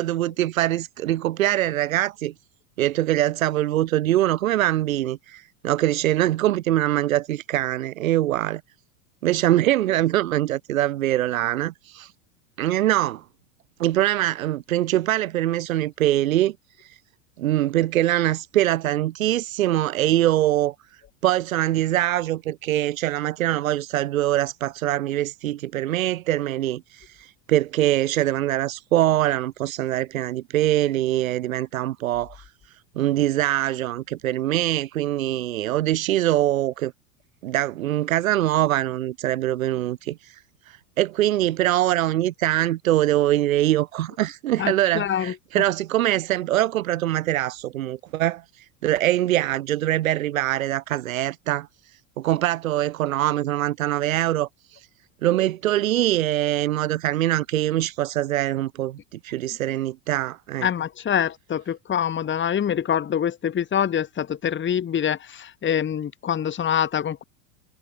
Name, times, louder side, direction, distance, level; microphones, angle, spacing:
voice 1, 0.0-2.3 2.8-8.6 9.2-12.1 12.6-13.2 13.8-16.6 17.4-20.7 21.2-32.4 33.0-36.9 37.4-40.4 40.7-48.4 48.8-51.7 52.2-54.9 55.2-60.7, right 14 dB, 75° right, 4.0 m, -23 dB
voice 2, 44.6-45.3 60.6-67.2, left 9 dB, 30° left, 2.5 m, -25 dB
hypercardioid pair, 95°, 41 cm